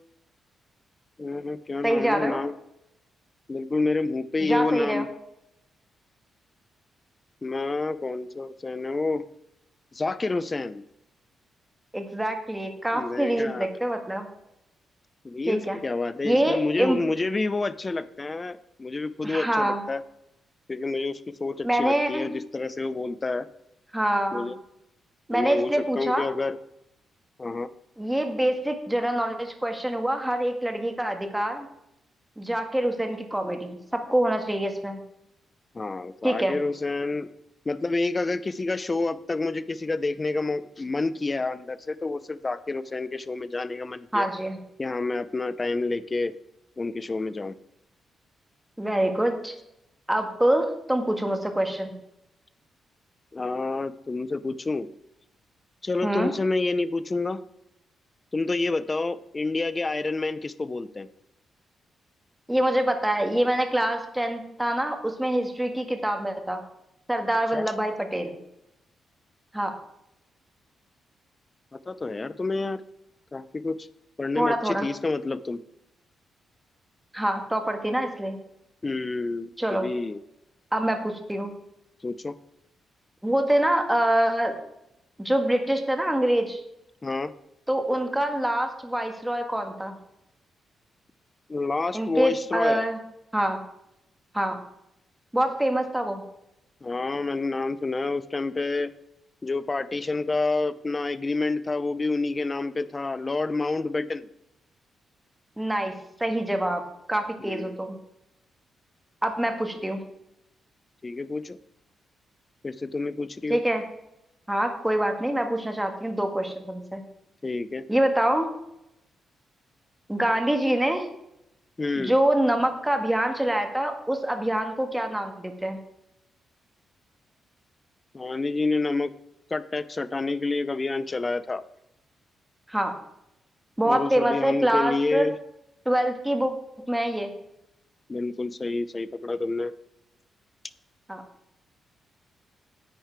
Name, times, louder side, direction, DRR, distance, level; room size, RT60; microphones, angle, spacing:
voice 1, 1.2-2.5 3.5-5.1 7.4-9.2 9.9-10.8 12.9-13.7 15.2-20.0 20.7-23.5 24.3-24.6 25.3-26.6 27.4-27.7 35.7-37.3 37.7-44.3 44.8-46.3 46.8-47.5 53.3-54.9 55.8-57.4 58.3-61.1 67.5-67.7 71.7-72.8 73.3-73.9 74.2-75.6 78.8-80.2 82.0-82.4 87.0-87.3 91.5-92.9 96.8-98.9 99.4-104.3 107.4-107.8 111.0-111.6 112.6-113.6 117.4-117.8 121.8-122.1 128.1-129.1 129.5-131.6 133.8-135.4 138.1-139.7, left 3 dB, 25° left, 15 dB, 0.6 m, -28 dB
voice 2, 1.8-2.4 4.4-5.1 11.9-14.3 15.5-15.8 16.2-17.0 19.2-19.8 21.6-22.3 23.9-24.5 25.3-26.3 28.0-31.7 32.4-35.0 36.2-36.6 44.1-44.6 48.8-49.5 50.1-51.9 56.0-56.3 62.5-66.6 67.1-68.3 69.5-69.7 74.4-74.9 77.1-78.4 79.6-79.9 80.7-81.5 83.2-84.5 85.2-86.6 87.7-89.9 91.9-93.0 93.3-93.6 94.3-94.6 95.3-96.2 105.6-105.9 106.2-106.8 107.1-108.0 109.2-110.0 113.5-113.8 114.5-117.0 117.9-118.5 120.1-121.1 121.9-125.8 132.7-132.9 133.8-135.3 135.8-136.5 136.8-137.3 141.1-141.2, right 1 dB, 5° right, 5 dB, 1.6 m, -25 dB
10.5 x 8.5 x 4.6 m, 0.83 s
cardioid pair, 105°, 0 cm